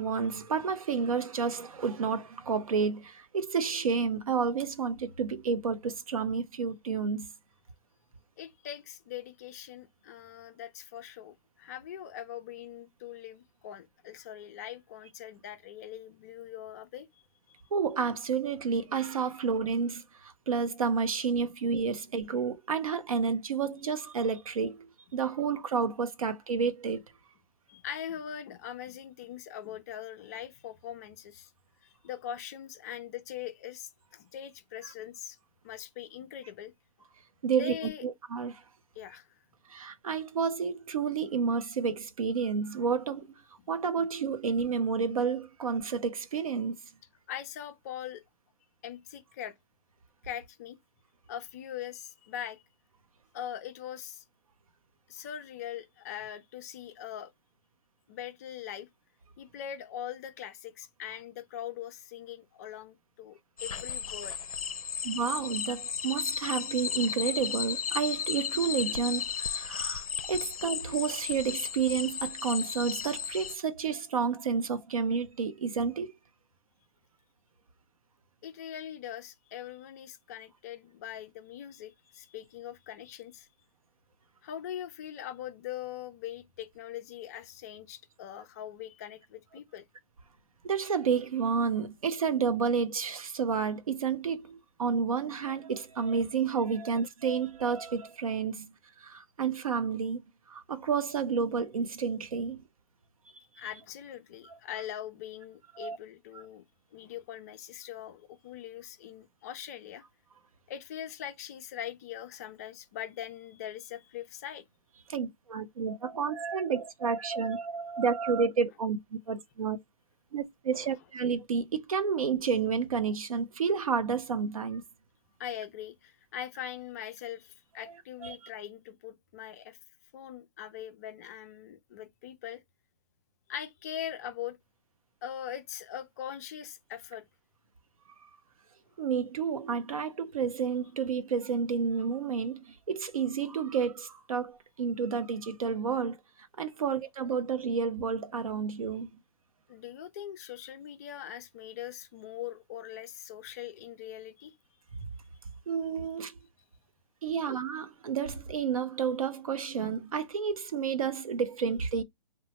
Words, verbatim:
once, but my fingers just would not cooperate. It's a shame. I always wanted to be able to strum a few tunes. It takes dedication, uh, that's for sure. Have you ever been to live con- uh, sorry live concert that really blew you away? Oh, absolutely. I saw Florence plus the machine a few years ago, and her energy was just electric. The whole crowd was captivated. I have heard amazing things about her live performances. The costumes and the cha- stage presence must be incredible. They really They, are. yeah. It was a truly immersive experience. What, ab- what about you? Any memorable concert experience? I saw Paul M C Catney a few years back. Uh, it was surreal uh, to see a battle live. He played all the classics, and the crowd was singing along to every word. Wow, that must have been incredible. I, a true legend. It's that those shared experience at concerts that creates such a strong sense of community, isn't it? It really does. Everyone is connected by the music. Speaking of connections, how do you feel about the way technology has changed uh, how we connect with people? That's a big one. It's a double edged sword, isn't it? On one hand, it's amazing how we can stay in touch with friends and family across the global instantly. Absolutely. I love being able to video call my sister who lives in Australia. It feels like she's right here sometimes, but then there is a flip side. Exactly. The constant distraction, the curated content personas, the speciality, it can make genuine connection feel harder sometimes. I agree. I find myself actively trying to put my F- phone away when I'm with people I care about. Uh, it's a conscious effort. Me too. I try to present to be present in the moment. It's easy to get stuck into the digital world and forget about the real world around you. Do you think social media has made us more or less social in reality? Hmm, yeah, that's enough doubt of question. I think it's made us differently.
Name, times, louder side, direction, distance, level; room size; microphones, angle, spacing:
voice 1, 0.0-7.3 17.7-27.0 37.4-37.7 38.0-38.6 39.7-43.3 43.7-46.8 65.0-76.1 90.6-98.7 99.0-100.2 100.5-102.6 105.8-106.0 115.1-119.8 120.3-124.8 127.8-127.9 128.2-128.4 139.0-146.2 146.6-149.1 155.7-156.4 157.2-162.0, right 6 dB, 75° right, 0.6 m, -30 dB
voice 2, 8.4-17.1 25.4-25.5 27.7-31.5 31.8-35.4 35.6-36.7 37.6-38.0 39.0-39.3 47.3-48.2 48.8-49.5 50.2-50.8 51.3-52.6 53.3-54.2 55.1-57.3 58.1-58.9 59.4-64.4 78.4-83.5 84.4-89.8 103.6-106.6 106.9-110.0 110.7-114.7 120.7-120.9 125.4-129.8 130.1-132.6 133.5-134.6 135.2-137.2 149.7-154.5, left 10 dB, 30° left, 0.4 m, -41 dB
sound 1, 63.6-73.6, left 7 dB, 90° left, 0.4 m, -34 dB
2.9 x 2.1 x 3.0 m
hypercardioid pair, 150°, 18 cm